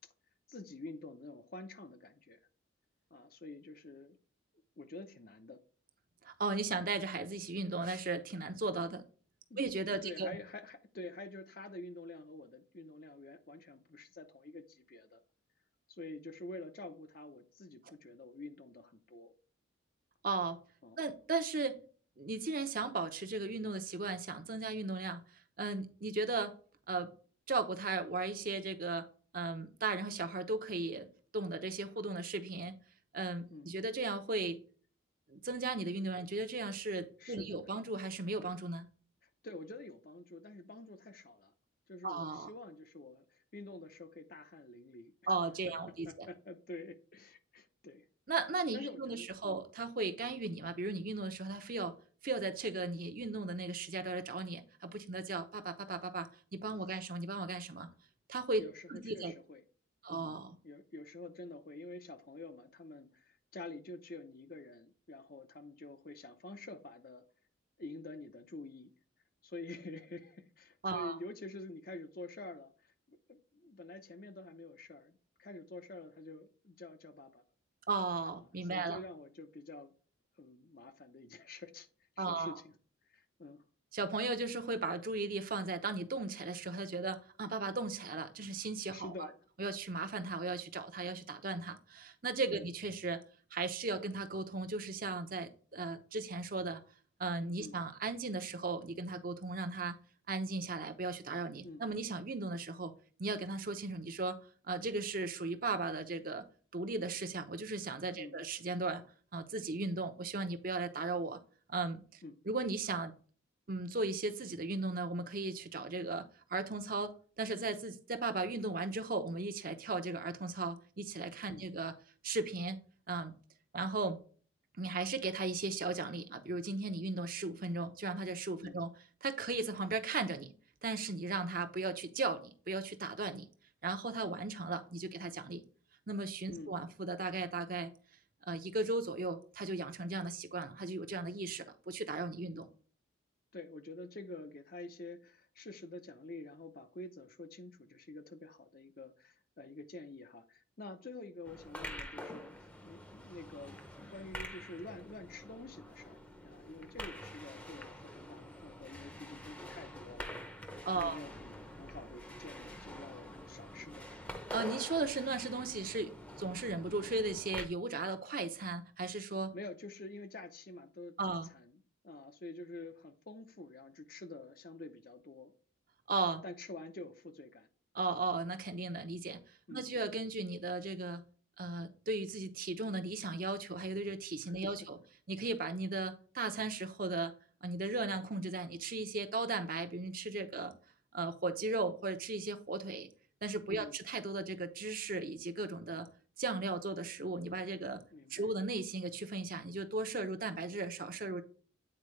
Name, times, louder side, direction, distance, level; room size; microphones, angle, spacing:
voice 1, 0.5-2.4 3.1-4.2 4.8-5.6 9.5-9.6 9.9-15.2 15.9-19.3 20.8-21.0 33.5-33.8 37.2-37.6 39.2-41.5 41.9-45.4 46.0-48.1 48.7-49.5 58.6-59.6 60.1-67.2 67.8-68.9 69.4-77.4 78.3-79.9 80.4-81.9 82.2-82.8 83.1-83.7 88.9-89.3 92.5-92.7 97.6-97.8 101.6-101.9 108.1-108.4 112.2-112.4 121.5-121.7 128.6-128.8 136.5-136.7 143.5-160.3 161.0-164.2 169.5-175.5 176.4-177.7 179.7-180.0 184.5-184.7 193.7-194.0 198.1-198.5, left 2 dB, 45° left, 0.7 m, -48 dB
voice 2, 6.2-9.0 9.6-10.3 20.2-20.6 21.0-21.8 22.2-25.2 25.6-26.6 26.9-27.1 27.5-29.1 29.3-31.1 31.3-32.8 33.1-34.6 35.3-38.9 42.0-42.5 45.3-46.3 48.3-51.9 52.2-57.9 58.3-58.6 58.9-59.3 60.0-60.6 70.8-71.2 77.9-79.0 82.2-82.6 83.9-89.1 89.6-93.2 93.5-96.8 97.2-99.9 100.3-102.9 103.2-104.4 104.7-106.4 106.7-109.0 109.3-111.4 111.7-113.1 113.7-121.9 122.2-122.8 123.1-123.3 123.7-124.2 124.8-128.9 129.2-130.5 130.8-133.5 133.8-135.6 136.1-137.9 138.5-142.7 160.8-161.2 164.5-166.1 166.4-169.5 171.2-171.5 176.1-176.4 177.9-179.4 179.7-181.2 181.6-185.0 185.3-187.3 187.6-190.7 191.1-193.1 193.4-196.1 196.4-198.0 198.3-201.4, right 3 dB, 45° right, 0.8 m, -36 dB
sound 1, 151.4-167.7, left 1 dB, 5° left, 0.7 m, -47 dB
8.8 x 4.6 x 3.2 m
head